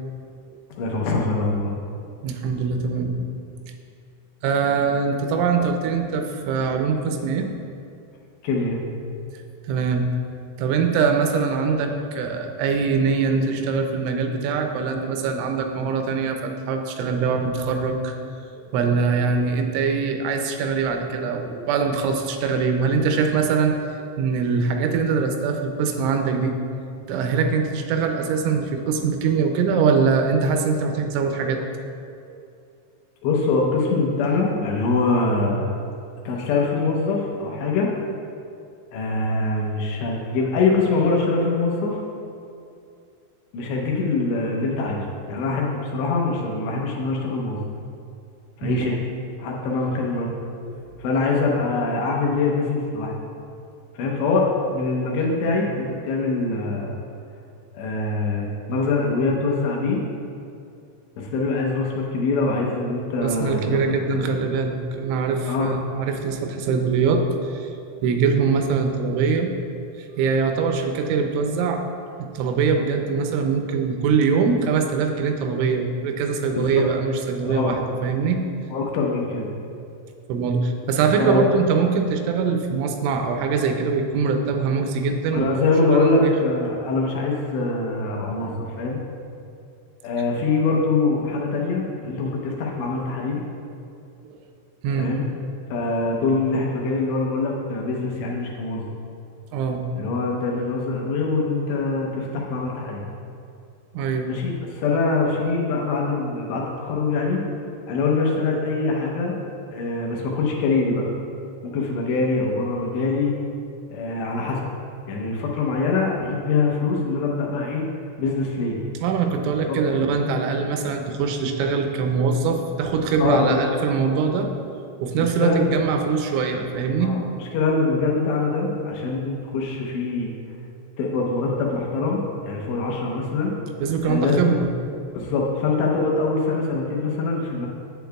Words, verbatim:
عليكم السلام. الحمد لله تمام. آه، انت طبعا انت قلت لي انت في علوم قسم ايه؟ كيمياء. تمام. طب انت مثلا عندك آه، اي نية ان انت تشتغل في المجال بتاعك، ولا انت مثلا عندك مهارة تانية فانت حابب تشتغل بيها بعد ما تتخرج؟ ولا يعني انت ايه عايز تشتغل ايه بعد كده، او بعد ما تخلص تشتغل ايه؟ وهل انت شايف مثلا ان الحاجات اللي انت درستها في القسم عندك دي تأهلك ان انت تشتغل اساسا في قسم الكيمياء وكده، ولا انت حاسس ان انت محتاج تزود حاجات؟ بص، هو القسم بتاعنا يعني هو انت هتشتغل فيه موظف او حاجه. آه مش هتجيب اي قسم عموما اشتغل فيه موظف. مش هيديك ال- اللي انت عايزه. يعني انا احب بصراحه، مش ما بحبش ان انا اشتغل موظف في اي شركه، حتى مهما كان المرتب. فانا عايز ابقى اعمل ليا بيزنس لوحدي. فاهم؟ فهو من المجال بتاعي ممكن تعمل آه مخزن ادويه توزع بيه. بس ده بيبقى عايز راس مال كبيره، وعايز ان انت راس مال كبيرة جدا، خلي بالك. أنا عارف اه عارف ناس فاتحة صيدليات بيجي لهم مثلا طلبية. هي يعتبر شركات هي اللي بتوزع الطلبية بجد، مثلا ممكن كل يوم خمس تلاف جنيه طلبية لكذا صيدلية بقى، بالظبط. مش صيدلية اه واحدة، فاهمني؟ واكتر من كده. في الموضوع. بس على فكرة برضو أنت ممكن تشتغل في مصنع أو حاجة زي كده، بيكون مرتبها مجزي جدا انا زي ما وشغلانة بقول لك، مريحة. آه، انا مش عايز آه، ابقى موظف. فاهم؟ آه، في برضو حاجه تانية، انت ممكن تفتح معمل تحاليل. فاهم؟ امم. فدول من ناحيه مجالي اللي هو انا بقول لك بيزنس، يعني مش كموظف. اه. اللي هو تعمل مثلا ادويه وان انت تفتح معمل تحاليل. ايوه. ماشي. بس انا في بقى بعد ال- بعد التخرج يعني، انا قلنا اشتغل اي حاجه. آه، بس ما اكونش كاريري بقى. ممكن في مجالي او بره مجالي. آه، على حسب. يعني فتره معينه اجيب بيها فلوس ان انا ابدا بقى ايه، بيزنس ليا. اه، انا كنت اقول لك كده، اللي هو انت على الاقل مثلا تخش تشتغل كموظف، تاخد خبره على اه الاقل في الموضوع ده، وفي نفس الوقت المشكله تجمع فلوس شويه، فاهمني؟ اه المشكله ان المجال بتاعنا ده عشان تخش فيه تقبض مرتب محترم، يعني فوق العشرة مثلا. لازم يكون آه عندك لازم. خبره. بالظبط. فانت هتقعد اول سنه سنتين مثلا في المكان.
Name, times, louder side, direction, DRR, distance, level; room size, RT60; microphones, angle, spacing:
voice 1, 0.7-1.7 8.4-8.8 33.2-35.7 36.2-37.9 38.9-42.0 43.5-45.0 45.3-47.6 48.6-49.0 49.4-50.3 51.0-53.2 53.9-56.9 57.7-60.0 61.2-63.8 64.1-64.3 65.4-65.7 76.6-76.8 77.4-77.7 78.7-79.5 81.2-81.7 85.3-89.0 90.0-93.4 95.0-95.3 95.7-98.9 100.0-103.0 104.3-107.4 107.9-109.3 109.7-111.1 111.6-113.3 113.9-114.7 115.1-117.8 118.2-118.8 119.7-120.0 123.2-123.8 125.2-125.7 127.0-130.3 131.0-133.6 134.0-134.5 135.1-137.7, left 3 dB, 75° left, -2 dB, 2.8 m, -23 dB
voice 2, 2.2-3.2 4.4-7.5 9.7-10.1 10.6-18.2 18.6-23.8 24.2-26.6 27.1-32.0 32.3-32.4 48.6-48.9 50.6-50.8 63.2-67.7 68.0-69.5 70.2-71.8 72.2-78.4 80.3-85.5 85.9-86.3 88.4-88.6 94.2-94.4 94.8-95.1 99.5-99.9 103.9-104.3 119.0-124.5 125.0-127.1 133.8-134.7, right 5 dB, 85° right, 5 dB, 3.0 m, -23 dB
10.5 x 8.3 x 2.3 m, 2.5 s
omnidirectional pair, 5.4 m